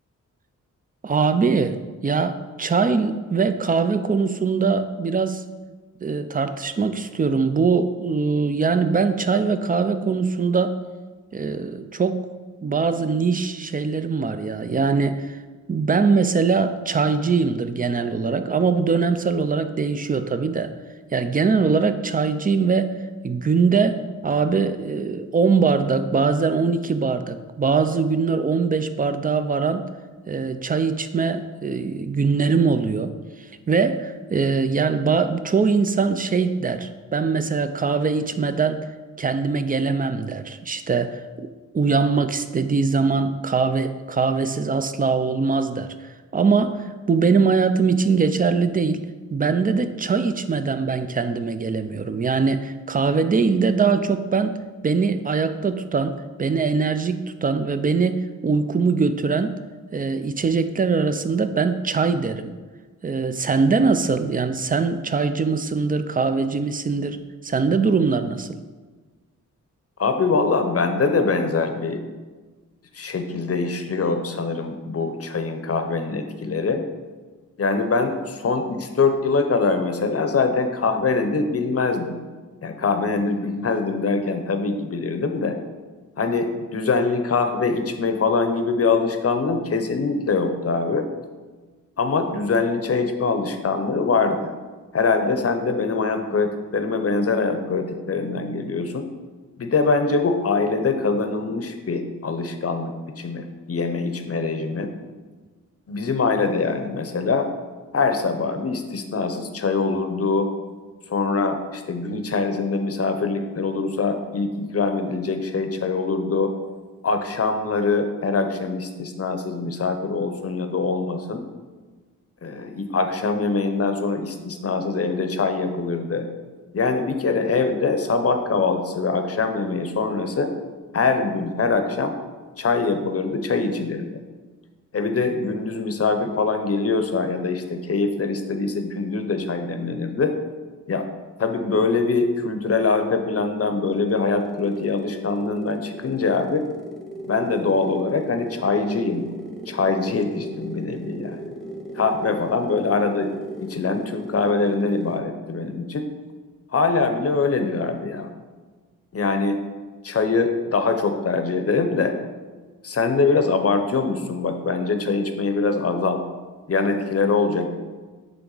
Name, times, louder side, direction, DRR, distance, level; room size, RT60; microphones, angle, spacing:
voice 1, 1.0-1.8 2.0-5.4 6.0-10.8 11.3-12.2 12.6-15.4 15.7-20.7 21.1-22.9 23.2-29.9 30.3-33.1 33.7-38.8 39.2-41.5 41.7-45.9 46.3-49.0 49.3-59.6 59.9-62.5 63.0-68.5, right 5 dB, 25° right, 10 dB, 0.4 m, -22 dB
voice 2, 70.0-72.0 72.9-76.8 77.6-82.1 82.6-85.6 86.2-91.1 92.0-94.5 94.9-99.1 99.6-104.9 105.9-107.5 107.9-110.5 111.1-116.5 117.0-121.4 122.4-126.3 126.7-130.5 130.9-132.2 132.6-134.2 134.9-140.3 140.9-141.1 141.4-146.7 147.3-149.3 149.7-151.6 151.9-153.3 153.6-156.1 156.7-158.3 159.1-159.6 160.0-162.2 162.8-166.2 166.7-167.7, left 4 dB, 45° left, 7 dB, 0.7 m, -23 dB
sound 1, 143.6-155.4, right 1 dB, ahead, 0.9 m, -38 dB
8.9 x 3.5 x 3.9 m, 1.4 s
wide cardioid pair, 85°, 32 cm